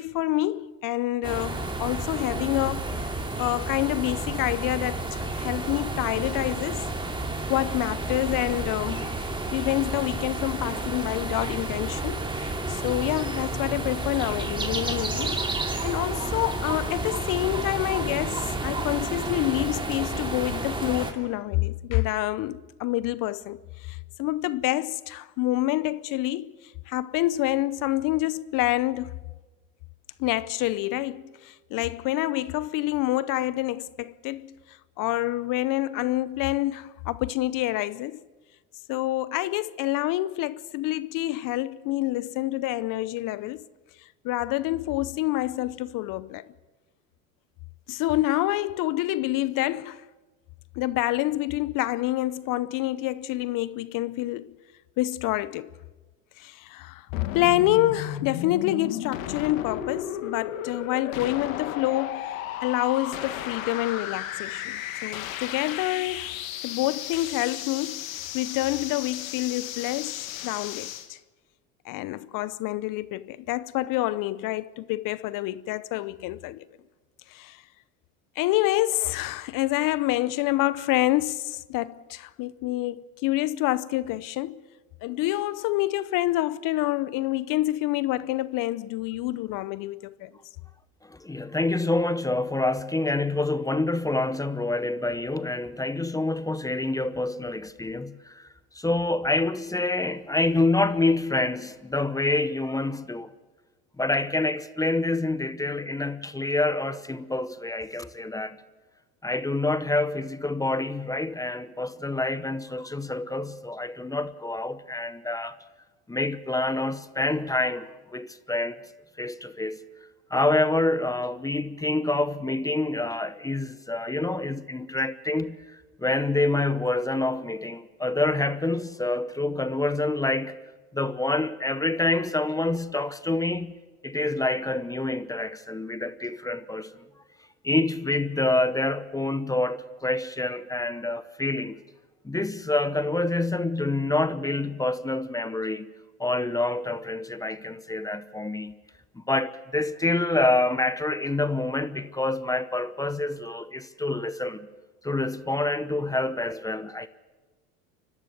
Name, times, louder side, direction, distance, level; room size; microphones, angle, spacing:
voice 1, 0.0-6.9 7.5-9.1 9.5-26.5 26.9-29.1 30.2-38.2 38.9-43.7 44.2-46.4 47.9-50.0 50.8-54.5 55.0-55.7 56.4-57.1 57.3-66.3 66.6-71.2 71.8-76.6 77.3-77.6 78.4-84.6 85.0-90.3, left 16 dB, 50° left, 0.8 m, -27 dB
sound 1, 1.2-21.1, right 2 dB, 10° right, 2.7 m, -31 dB
sound 2, 57.1-71.1, left 11 dB, 80° left, 1.6 m, -34 dB
voice 2, 91.0-98.5 98.7-103.3 104.0-108.6 109.2-115.5 116.1-118.8 119.2-119.9 120.3-130.6 130.9-133.7 134.0-137.0 137.6-141.8 142.2-145.9 146.2-148.7 149.1-154.7 155.0-157.1, left 2 dB, 10° left, 0.8 m, -27 dB
29.0 x 12.5 x 8.1 m
hypercardioid pair, 90°, 40 cm